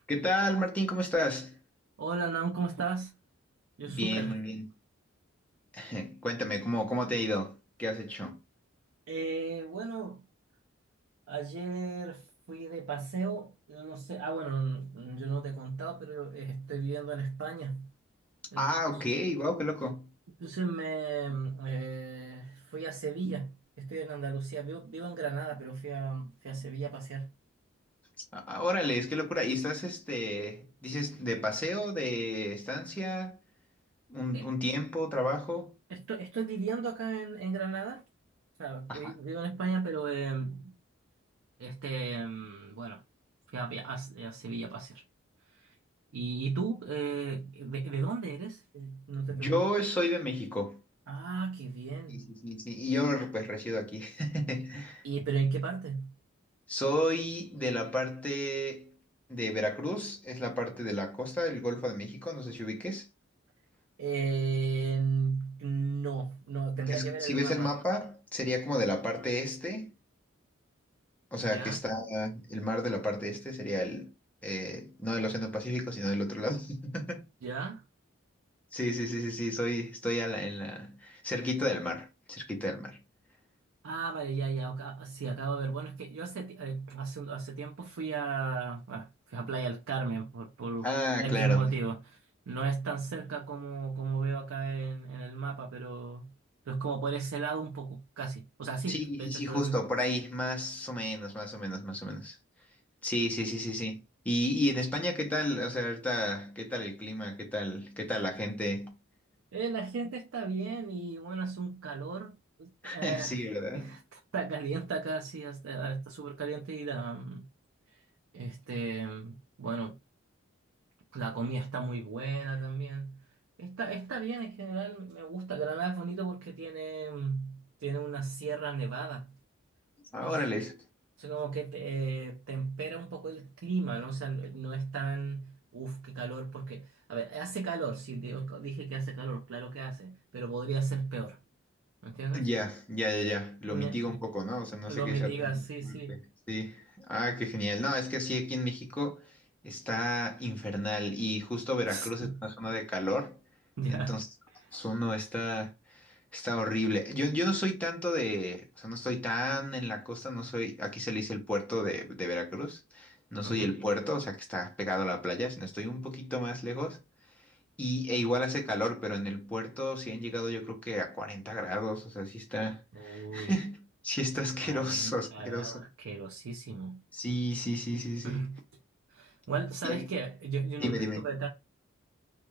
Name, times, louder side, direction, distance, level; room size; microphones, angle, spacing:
voice 1, 0.1-1.6 3.8-4.6 5.7-8.4 18.6-20.1 28.3-33.4 34.1-35.7 38.9-39.1 49.3-50.8 52.1-55.0 56.7-58.9 59.3-63.1 66.9-69.9 71.3-74.1 74.4-77.2 78.7-83.0 90.8-91.7 98.9-102.4 103.0-108.9 112.8-114.0 130.1-130.8 142.3-145.6 146.1-146.2 146.5-149.4 149.6-153.4 153.9-154.3 154.7-167.0 167.8-175.8 177.1-178.5 179.8-180.1 180.8-181.3, left 1 dB, 5° left, 0.6 m, -33 dB
voice 2, 2.0-3.1 3.8-4.4 9.1-10.3 11.3-17.9 18.5-19.0 20.4-27.3 34.3-34.5 35.9-38.0 38.6-40.7 41.6-43.0 43.5-45.0 45.6-45.7 46.1-49.6 51.1-52.3 55.0-56.1 64.0-67.7 71.4-71.8 77.4-77.8 83.8-90.9 91.2-92.2 92.5-96.3 96.7-99.8 109.5-113.4 113.7-117.5 118.3-120.0 121.1-123.2 123.6-129.3 130.2-130.5 131.2-141.4 142.0-142.5 143.7-144.2 144.9-146.2 151.9-152.5 153.8-154.2 163.4-163.7 172.9-173.5 174.6-177.0 178.2-178.6 179.1-181.5, right 5 dB, 80° right, 0.4 m, -35 dB
2.3 x 2.3 x 3.0 m
head